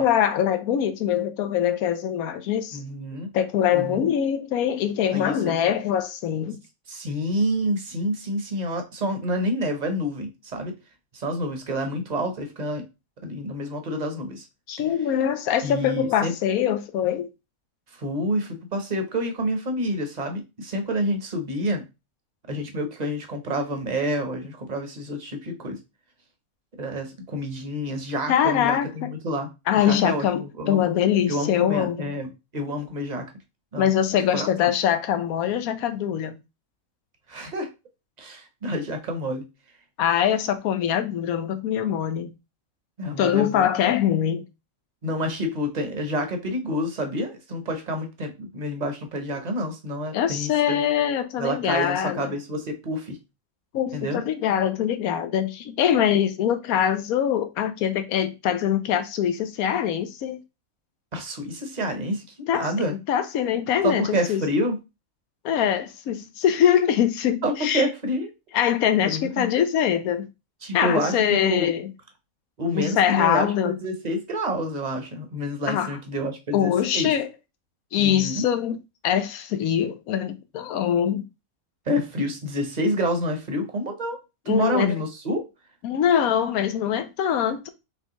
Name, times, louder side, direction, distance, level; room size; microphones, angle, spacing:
voice 1, 0.0-2.8 3.3-6.6 14.7-17.3 28.3-29.1 29.7-32.1 33.8-36.3 40.0-42.3 43.2-44.4 50.1-52.3 53.7-60.4 62.5-62.7 63.1-64.0 64.3-64.4 65.4-67.9 68.5-70.3 70.7-71.9 72.7-73.7 75.7-75.9 76.5-77.3 77.9-81.3 84.5-85.0 85.8-87.7, left 9 dB, 85° left, 1.1 m, -23 dB
voice 2, 2.7-3.3 3.7-4.1 5.1-5.5 6.9-10.7 11.1-12.8 13.2-14.4 15.6-16.3 18.0-21.9 22.5-25.8 26.8-30.9 31.3-33.3 33.7-33.9 34.3-34.7 37.3-37.7 38.2-39.4 43.0-43.7 45.0-50.8 51.4-53.2 53.9-54.2 61.1-62.2 62.5-62.9 63.8-64.8 67.4-68.3 69.0-69.5 70.6-71.7 72.6-77.1 78.0-78.4 81.9-84.2 84.4-85.4, equal, 35° right, 0.9 m, -28 dB
5.3 x 3.3 x 3.0 m
omnidirectional pair, 1.5 m